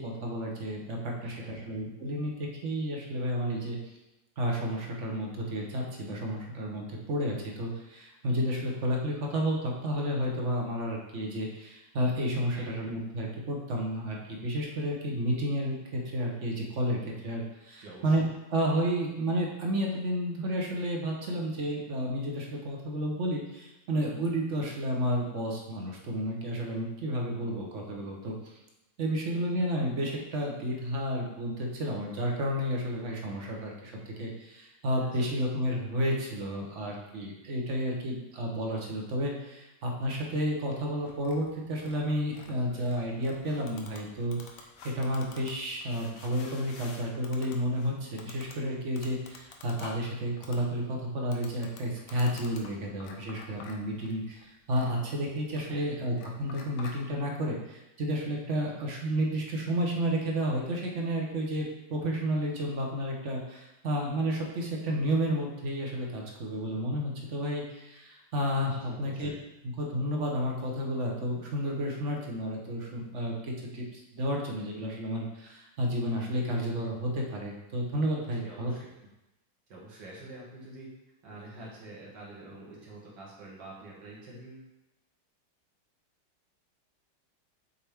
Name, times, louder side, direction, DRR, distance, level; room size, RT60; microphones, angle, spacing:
voice 1, 0.0-3.8 4.4-18.2 18.5-28.5 29.0-69.3 69.8-78.7, equal, 45° right, 0 dB, 1.1 m, -31 dB
voice 2, 12.5-12.9 17.8-18.1 42.5-42.9 55.7-56.1 68.8-69.3 78.4-78.9 79.7-80.9 81.2-84.7, right 2 dB, 65° right, -5 dB, 2.4 m, -47 dB
sound 1, 41.0-57.0, left 4 dB, 85° left, 1.6 m, -51 dB
6.8 x 4.3 x 3.5 m, 0.97 s
omnidirectional pair, 2.1 m